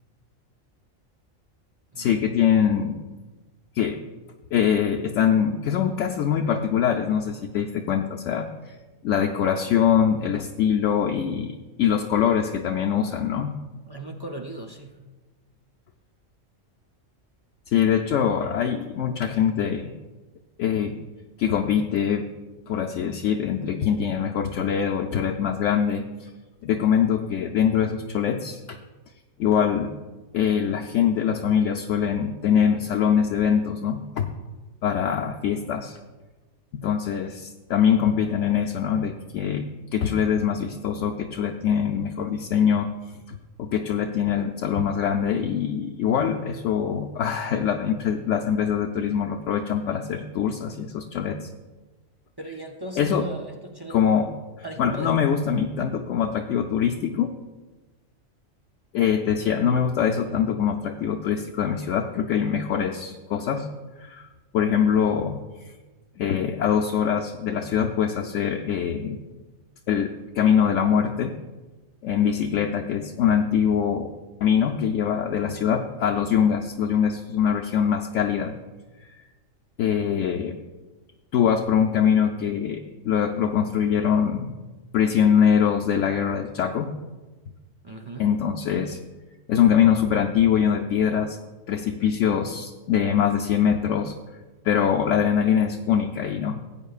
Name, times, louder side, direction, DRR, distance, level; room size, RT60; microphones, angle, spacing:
voice 1, 2.0-3.0 3.7-4.0 4.5-8.8 9.0-13.6 17.7-19.9 20.6-21.0 21.4-22.3 22.7-26.3 26.6-28.8 29.4-29.9 30.3-34.3 34.8-36.0 36.7-42.9 43.3-51.5 53.0-53.3 53.9-54.3 54.8-57.3 58.9-63.7 64.0-64.2 64.5-65.4 66.2-69.2 69.9-71.4 72.0-74.1 74.4-78.6 79.0-79.2 79.8-80.6 81.3-84.5 84.9-86.9 88.2-89.0 89.5-91.4 91.7-94.1 94.6-96.6, left 8 dB, 70° left, 2 dB, 0.9 m, -23 dB
voice 2, 13.9-15.1 52.4-54.0 54.6-55.3 87.8-88.4, right 1 dB, 30° right, 3 dB, 0.4 m, -37 dB
16.0 x 8.8 x 2.4 m, 1.2 s
omnidirectional pair, 1.4 m